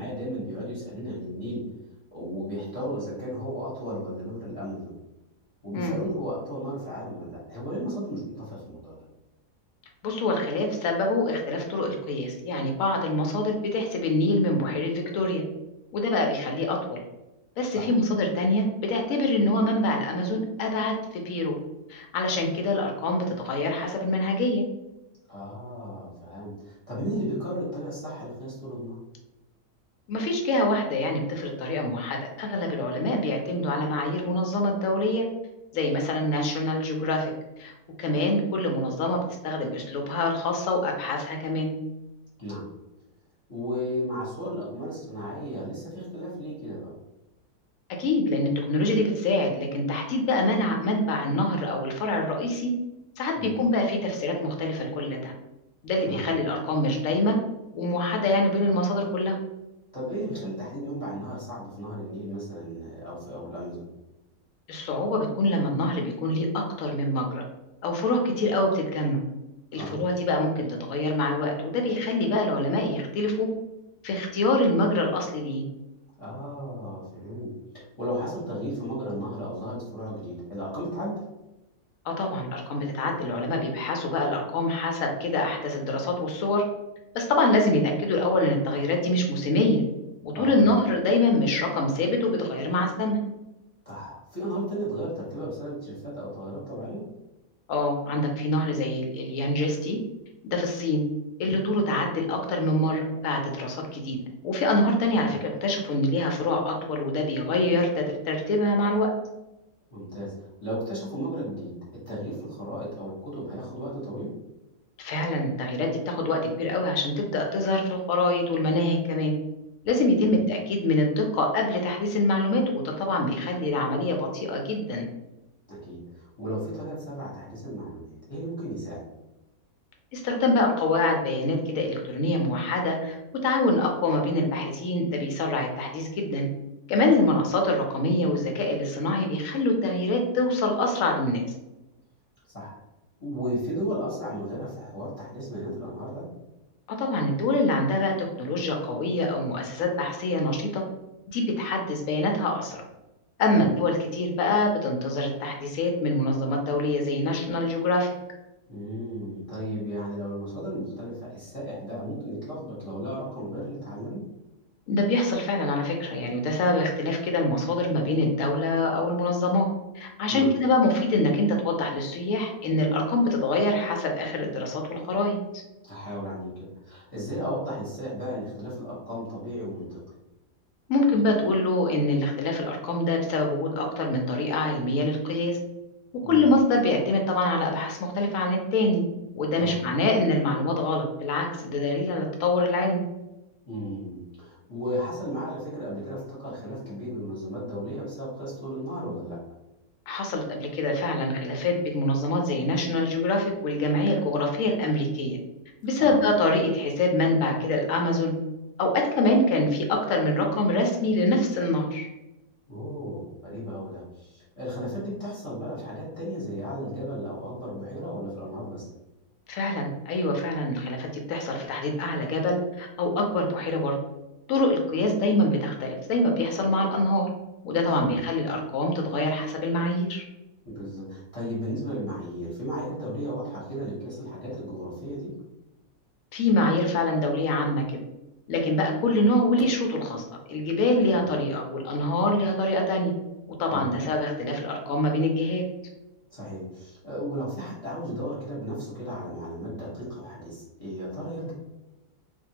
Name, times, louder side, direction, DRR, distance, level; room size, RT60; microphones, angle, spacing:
voice 1, 0.0-1.6 2.1-4.9 5.6-9.0 17.7-17.9 25.3-29.0 42.4-42.7 43.5-46.9 53.4-53.5 56.0-56.3 59.9-63.9 69.7-70.0 76.2-81.2 90.3-90.6 93.8-97.0 105.2-105.3 109.9-111.7 112.1-114.3 120.2-120.4 125.7-129.0 142.5-142.7 143.2-146.3 153.5-153.7 158.7-164.3 170.3-170.5 175.8-180.0 186.2-186.4 189.6-189.8 193.6-199.4 206.0-206.2 212.7-218.9 228.0-228.2 230.6-235.3 241.1-241.2 243.7-243.9 246.3-251.5, equal, 25° left, -8 dB, 0.9 m, -34 dB
voice 2, 10.0-15.4 15.9-17.0 17.6-21.6 21.9-24.6 30.1-35.3 35.7-37.3 37.6-37.7 38.0-41.7 48.0-52.7 53.2-55.3 55.8-57.4 57.7-59.4 64.7-67.4 67.8-69.2 69.7-73.5 74.0-75.6 82.0-86.6 87.1-89.8 90.2-93.2 97.7-100.0 100.4-101.0 101.4-104.2 104.4-109.1 115.0-119.3 119.8-125.1 130.1-133.2 133.4-136.5 136.9-141.4 146.9-150.8 151.3-152.8 153.4-158.1 164.9-169.7 169.9-175.6 180.9-185.6 186.3-189.0 189.3-193.0 200.1-205.4 205.8-208.3 208.8-212.1 219.5-224.0 224.5-227.3 227.6-230.2 236.3-237.8 238.5-243.1 243.6-245.6, left 2 dB, 70° left, 2 dB, 0.9 m, -25 dB
2.6 x 2.3 x 2.8 m, 0.95 s
omnidirectional pair, 1.7 m